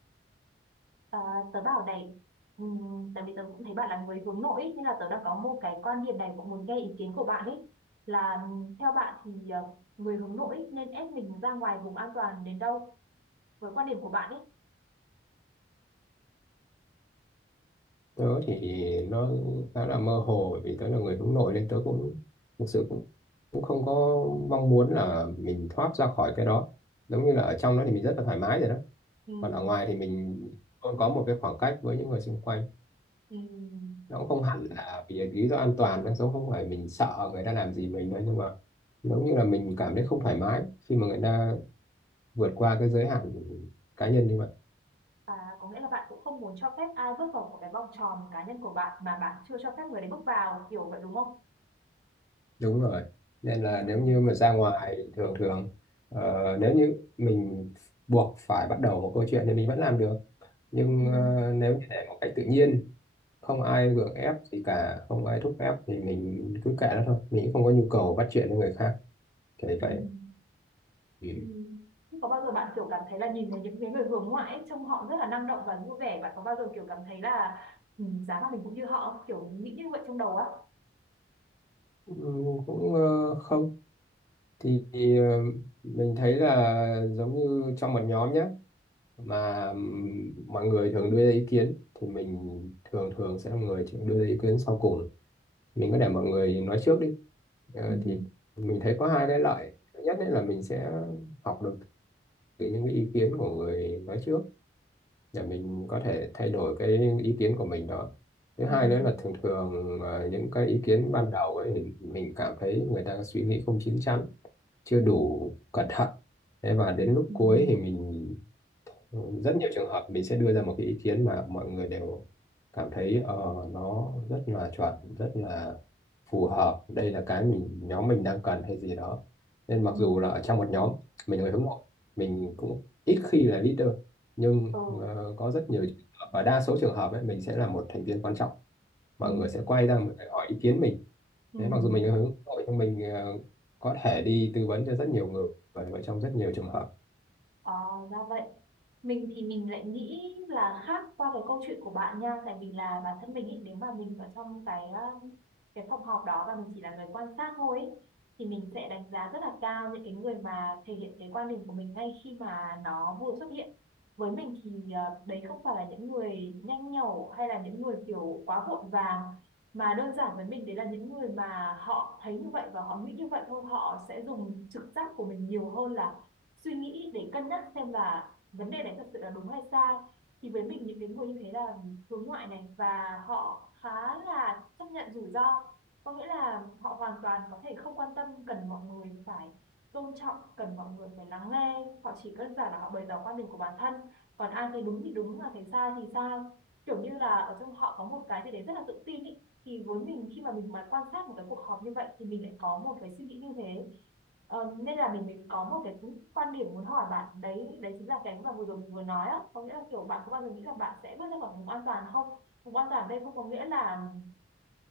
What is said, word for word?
À, tớ bảo này, ừm, tại vì tớ cũng thấy bạn là người hướng nội ý, nên là tớ đang có một cái quan điểm này cũng muốn nghe ý kiến của bạn ấy, là ừm, theo bạn thì ờ, người hướng nội ý nên ép mình ra ngoài vùng an toàn đến đâu, với quan điểm của bạn ấy. Tớ thì nó khá là mơ hồ, bởi vì tớ là người hướng nội nên tớ cũng thực sự cũng cũng không có mong muốn là mình thoát ra khỏi cái đó. Giống như là ở trong đó thì mình rất là thoải mái rồi đó, còn ở ngoài Ừm, thì mình luôn có một cái khoảng cách với những người xung quanh. ừm, Nó cũng không hẳn là vì lý do an toàn, nó giống không phải mình sợ người ta làm gì mình đâu, nhưng mà giống như là mình cảm thấy không thoải mái khi mà người ta vượt qua cái giới hạn cá nhân như vậy. và có nghĩa là bạn cũng không muốn cho phép ai bước vào một cái vòng tròn cá nhân của bạn mà bạn chưa cho phép người đấy bước vào, kiểu vậy đúng không? Đúng rồi, nên là nếu như mà ra ngoài thường thường, ờ, nếu như mình buộc phải bắt đầu một câu chuyện thì mình vẫn làm được, nhưng Ừm, ờ, nếu như để một cách tự nhiên, không ai gượng ép gì cả, không ai thúc ép, thì mình cứ kệ nó thôi, mình cũng không có nhu cầu bắt chuyện với người khác, kiểu vậy. ừm, Ừ. ừm. Có bao giờ bạn kiểu cảm thấy là nhìn thấy những cái người hướng ngoại ấy, trông họ rất là năng động và vui vẻ, bạn có bao giờ kiểu cảm thấy là ừm, giá mà mình cũng như họ không? Kiểu nghĩ như vậy trong đầu á? Ừ, cũng ờ, không, thì, thì ờ, mình thấy là giống như trong một nhóm nhé, mà ừm, mọi người thường đưa ra ý kiến thì mình thường thường sẽ là người chỉ đưa ra ý kiến sau cùng. Mình có để mọi người nói trước đi. Ờ, thì Ừm, mình thấy có hai cái lợi. Thứ nhất đấy là mình sẽ học được từ những cái ý kiến của người nói trước, để mình có thể thay đổi cái ý kiến của mình đó. Thứ hai nữa là ừm, thường thường ờ, những cái ý kiến ban đầu ấy thì mình cảm thấy người ta suy nghĩ không chín chắn, chưa đủ cẩn thận. Thế và đến lúc cuối thì ừm, mình, rất nhiều trường hợp mình sẽ đưa ra một cái ý kiến mà mọi người đều cảm thấy ờ, nó rất là chuẩn, rất là phù hợp, đây là cái mình nhóm mình đang cần hay gì đó. Nên mặc dù là ừm. ở trong một nhóm, mình là người hướng nội, mình cũng ít khi là leader, nhưng Ừ, ờ, có rất nhiều trường hợp, và đa số trường hợp ấy, mình sẽ là một thành viên quan trọng, mọi người sẽ ừm, quay ra mình phải hỏi ý kiến mình. Thế mặc dù mình là ừm, hướng nội nhưng mình ờ, có thể đi tư vấn cho rất nhiều người, và và trong rất nhiều trường hợp. ờ, ra vậy. Mình thì mình lại nghĩ là khác qua cái câu chuyện của bạn nha, tại vì là bản thân mình ý, nếu mà mình ở trong cái um, cái phòng họp đó và mình chỉ là người quan sát thôi ý, thì mình sẽ đánh giá rất là cao những cái người mà thể hiện cái quan điểm của mình ngay khi mà nó vừa xuất hiện. Với mình thì ờ, đấy không phải là những người nhanh nhẩu hay là những người kiểu quá vội vàng, mà đơn giản với mình đấy là những người mà họ thấy như vậy và họ nghĩ như vậy thôi, họ sẽ dùng trực giác của mình nhiều hơn là suy nghĩ để cân nhắc xem là vấn đề này thật sự là đúng hay sai. Thì với mình những cái người như thế là hướng ngoại này, và họ khá là chấp nhận rủi ro, có nghĩa là họ hoàn toàn có thể không quan tâm cần mọi người phải tôn trọng, cần mọi người phải lắng nghe, họ chỉ đơn giản là họ bày tỏ quan điểm của bản thân, còn ai thấy đúng thì đúng mà thấy sai thì sai. Kiểu như là ở trong họ có một cái gì đấy rất là tự tin ý. Thì với mình khi mà mình mà quan sát một cái cuộc họp như vậy thì mình lại có một cái suy nghĩ như thế. Ờ, nên là mình mới có một cái quan điểm muốn hỏi bạn đấy, đấy chính là cái mà vừa rồi mình vừa nói á, có nghĩa là kiểu bạn có bao giờ nghĩ là bạn sẽ bước ra khỏi vùng an toàn không? Vùng an toàn ở đây không có nghĩa là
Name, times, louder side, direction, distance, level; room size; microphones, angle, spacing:
voice 1, 1.1-2.2 2.6-7.6 8.1-12.9 13.6-14.4 29.3-29.7 33.3-34.2 45.3-51.4 53.7-54.1 60.9-61.5 69.8-70.3 71.3-80.6 97.9-98.2 108.7-109.2 117.3-117.8 129.8-130.4 134.7-135.1 139.2-139.7 141.5-142.2 147.6-148.6 149.0-155.4 155.8-158.0 158.4-163.7 164.2-169.4 169.7-176.3 176.6-180.1 180.4-185.7 186.0-189.5 189.9-194.1 194.4-196.6 196.9-204.0 204.5-212.4 212.6-214.3, equal, 65° right, 1.3 m, -34 dB
voice 2, 18.2-22.2 22.6-23.0 23.5-26.6 27.1-28.8 29.4-30.5 30.8-32.7 34.1-38.5 39.0-41.6 42.3-43.7 44.0-44.5 52.6-53.1 53.4-55.7 56.1-57.7 58.1-60.2 60.7-62.9 63.4-68.9 69.6-70.0 71.2-71.5 82.1-83.7 84.6-88.6 89.2-95.1 95.8-97.2 97.7-98.2 98.6-101.8 102.6-104.5 105.3-108.1 108.6-114.3 114.9-116.1 116.6-118.4 118.9-122.2 122.7-125.8 126.3-129.2 129.7-131.0 131.3-131.8 132.2-132.8 133.1-134.0 134.4-138.5 139.2-141.0 141.6-143.4 143.8-146.9, equal, 15° left, 0.8 m, -27 dB
3.6 x 2.7 x 4.6 m
head